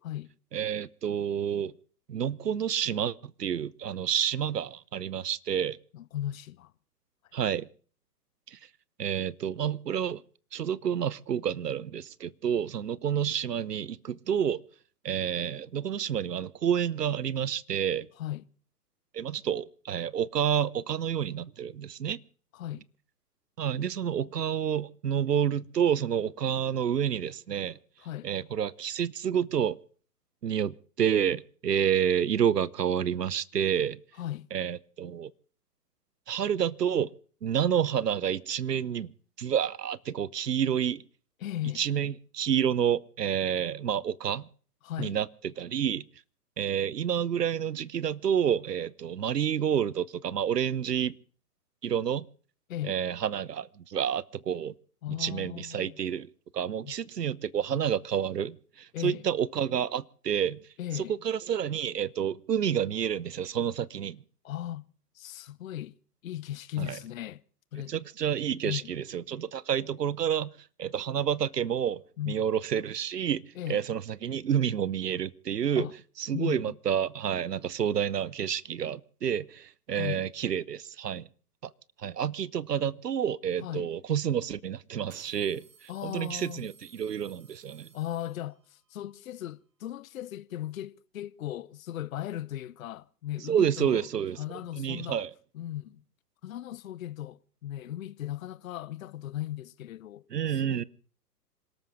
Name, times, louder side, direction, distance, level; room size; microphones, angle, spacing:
voice 1, 0.5-1.7 2.1-5.8 7.3-7.7 8.5-8.6 9.0-10.2 10.5-14.6 15.0-18.1 19.1-22.2 23.6-27.8 28.2-29.8 30.4-34.0 34.5-35.3 36.3-37.1 37.4-39.1 39.4-41.0 41.7-44.4 45.0-45.3 45.6-46.0 46.6-51.1 51.8-52.3 52.8-54.7 55.2-60.6 60.9-64.2 66.8-67.0 67.9-70.5 70.8-75.9 76.2-81.3 82.0-87.9 93.5-94.4 94.8-95.3 100.3-100.8, right 9 dB, 80° right, 0.9 m, -29 dB
voice 2, 5.9-6.7 18.2-18.5 22.5-22.8 28.0-28.3 34.2-34.5 41.4-41.8 44.8-45.2 52.7-53.0 55.0-56.0 56.8-56.9 58.9-59.2 60.8-61.1 64.4-64.9 65.1-66.0 66.2-67.4 67.7-67.9 68.6-68.9 72.2-72.3 73.6-73.8 75.8-75.9 76.3-76.6 79.9-80.3 83.6-83.9 85.9-86.7 87.9-94.1 94.4-95.2 95.5-96.0 96.4-100.8, left 13 dB, 60° left, 0.7 m, -37 dB
sound 1, 83.9-84.0 85.0-88.8, right 6 dB, 55° right, 7.1 m, -58 dB
27.0 x 13.0 x 3.7 m
hypercardioid pair, 125°, 47 cm